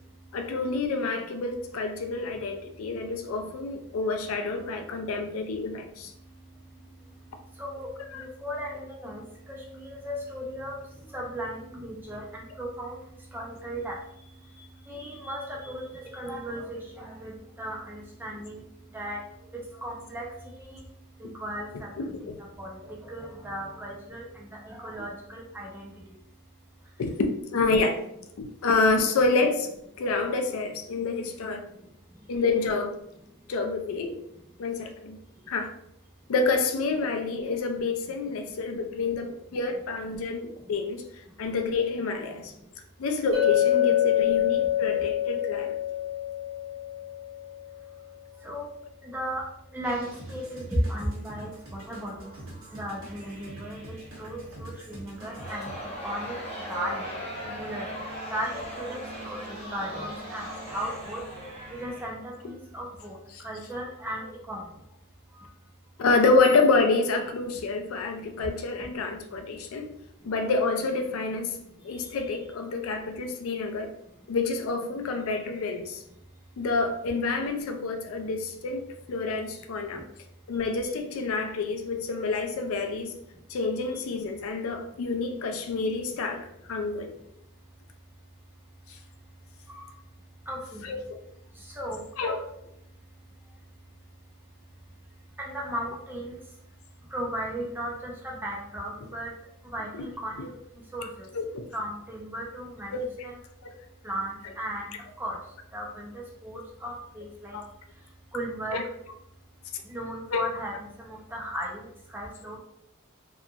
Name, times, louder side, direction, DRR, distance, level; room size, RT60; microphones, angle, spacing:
voice 1, 0.3-6.1 8.1-8.2 22.0-22.4 27.0-28.0 28.4-29.7 30.0-31.6 32.3-33.0 33.5-34.2 34.6-35.2 35.5-35.7 36.3-41.0 41.4-42.5 43.0-45.8 63.3-63.4 66.0-69.9 70.2-71.6 71.8-73.9 74.3-76.0 76.6-80.0 80.5-83.2 83.5-87.1 88.9-89.0 90.8-91.2 92.2-92.5 100.4-100.5 101.3-101.6 102.9-103.3 103.6-103.7 107.5-107.6 108.7-108.8 110.3-110.4, left 3 dB, 80° left, 5 dB, 0.4 m, -28 dB
voice 2, 8.2-9.2 9.5-10.8 11.1-13.0 13.3-13.9 14.9-17.3 17.6-18.6 18.9-19.2 19.8-20.3 20.7-20.8 21.2-21.7 22.6-24.2 24.6-25.9 48.4-48.7 49.1-49.4 49.7-52.3 52.7-55.7 56.0-56.3 56.7-57.9 58.3-59.0 59.2-61.2 61.7-63.1 63.4-64.2 64.5-64.6 83.9-84.0 89.7-89.8 90.5-90.9 91.8-92.0 95.4-96.4 97.1-99.3 99.7-100.4 100.9-101.1 101.7-103.3 104.0-104.9 105.2-105.4 105.7-107.6 108.3-108.8 109.9-110.8 111.1-111.8 112.1-112.6, equal, 10° right, -3 dB, 0.5 m, -35 dB
Chink clink, 43.3-47.5, left 12 dB, 50° right, 1.1 m, -26 dB
sound 1, 49.8-62.1, right 2 dB, 80° right, 1.0 m, -46 dB
Crowd, 55.2-62.5, left 1 dB, 30° left, 0.7 m, -39 dB
2.8 x 2.4 x 2.4 m, 0.76 s
head